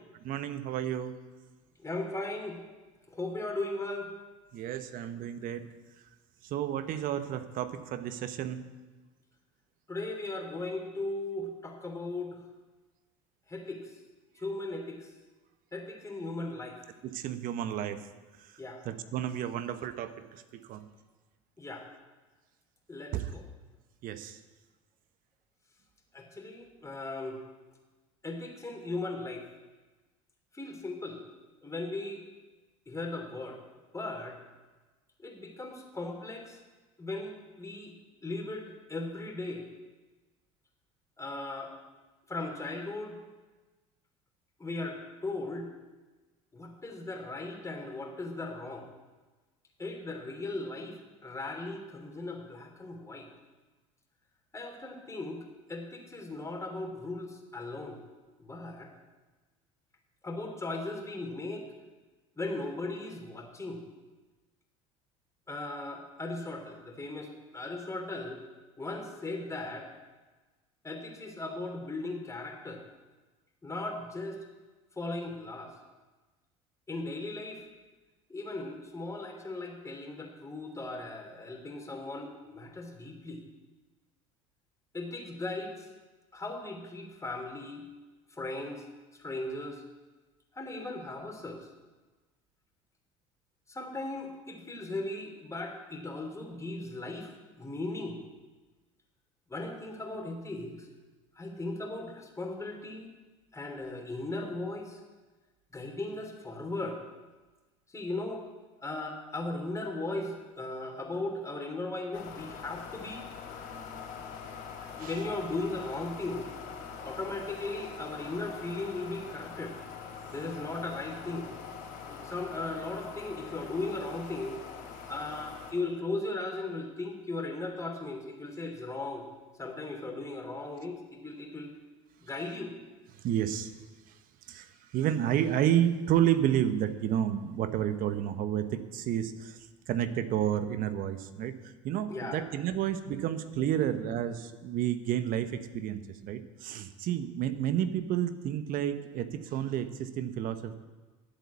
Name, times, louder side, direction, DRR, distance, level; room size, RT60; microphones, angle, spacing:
voice 1, 0.2-1.2 4.5-5.7 6.4-8.6 17.0-18.1 18.4-18.5 18.8-20.8 23.1-23.3 24.0-24.4 113.6-114.0 114.4-115.1 117.0-117.1 133.2-133.7 134.1-134.2 134.5-150.8, right 10 dB, 55° right, 11 dB, 1.0 m, -31 dB
voice 2, 1.8-2.6 3.1-4.1 9.9-12.4 13.5-13.9 14.3-15.1 15.7-16.8 18.6-18.8 21.6-21.9 22.9-23.4 26.1-27.4 28.2-29.4 30.5-31.2 31.6-32.2 32.9-33.6 33.9-34.4 35.2-36.6 37.0-37.9 38.2-39.6 41.2-41.7 42.3-43.2 44.6-45.7 46.5-48.9 49.8-53.3 54.5-55.4 55.7-58.0 58.4-58.9 60.2-61.7 62.3-63.8 65.5-68.4 68.8-69.9 70.8-72.8 73.6-74.4 75.0-75.7 76.9-77.6 78.3-83.4 84.9-85.9 86.3-87.8 88.3-88.8 89.2-89.8 90.5-91.7 93.7-97.3 97.6-98.2 99.5-100.9 101.4-103.1 103.5-105.0 105.7-107.0 107.9-108.4 108.8-113.3 114.9-116.5 117.0-119.7 120.3-121.5 122.1-124.6 125.1-129.2 129.6-131.7 132.2-132.7 142.1-142.4, left 2 dB, 15° left, 2 dB, 3.3 m, -37 dB
sound 1, 112.1-125.7, left 6 dB, 60° left, 3.4 m, -44 dB
11.5 x 8.2 x 8.4 m, 1.2 s
hypercardioid pair, 70°, 17 cm